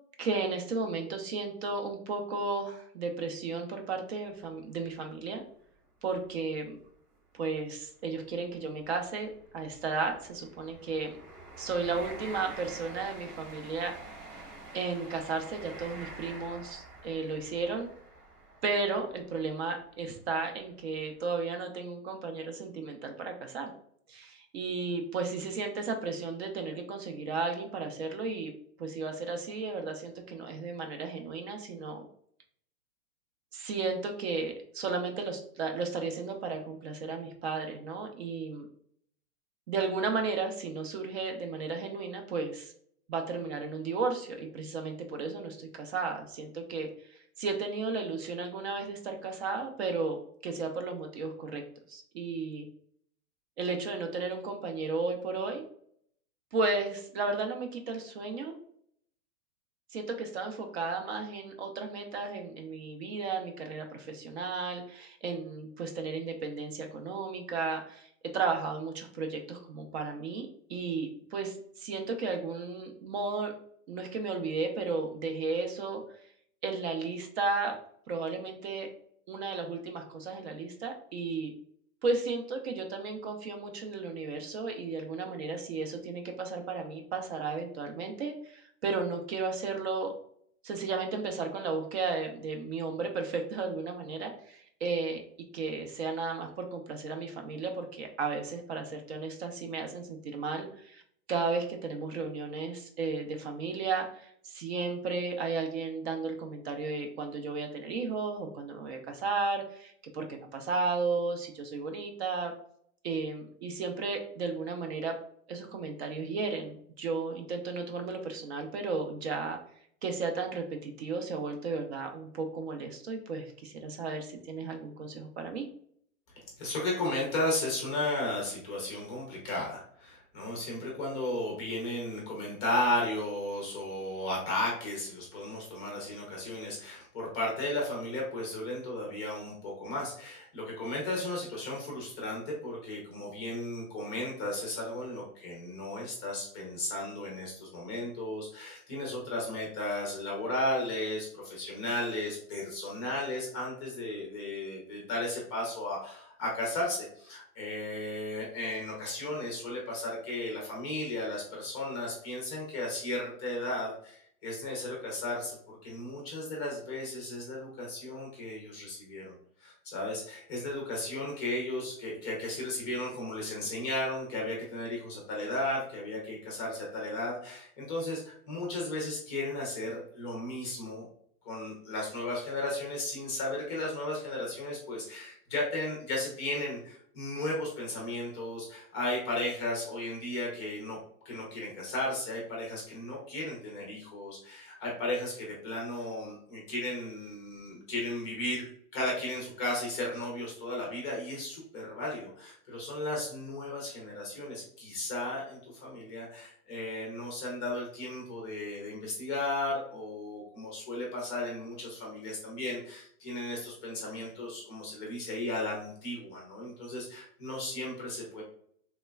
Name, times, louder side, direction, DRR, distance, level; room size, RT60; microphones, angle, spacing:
voice 1, 0.2-5.4 6.0-6.8 7.3-11.2 11.6-13.9 14.7-17.9 18.6-23.7 24.1-28.5 28.8-32.1 33.5-38.6 39.7-42.7 43.1-50.2 50.4-51.6 51.9-52.7 53.6-55.6 56.5-58.6 59.9-73.5 73.9-76.0 76.6-77.8 78.1-78.9 79.3-81.5 82.0-90.1 90.6-95.2 95.5-101.0 101.3-112.5 113.0-115.2 115.5-119.6 120.0-125.7, right 4 dB, 50° right, 5 dB, 0.5 m, -34 dB
sound 1, 4.2-4.4 5.0-5.1 6.2-6.4 6.6-6.8 7.5-20.2 20.8-20.9, right 2 dB, 75° right, 1.3 m, -48 dB
voice 2, 126.6-169.3 169.6-181.1 181.4-191.0 191.2-198.7 198.9-218.4, left 1 dB, 20° left, -2 dB, 0.4 m, -35 dB
3.1 x 2.2 x 2.2 m, 0.63 s
hypercardioid pair, 135°, 44 cm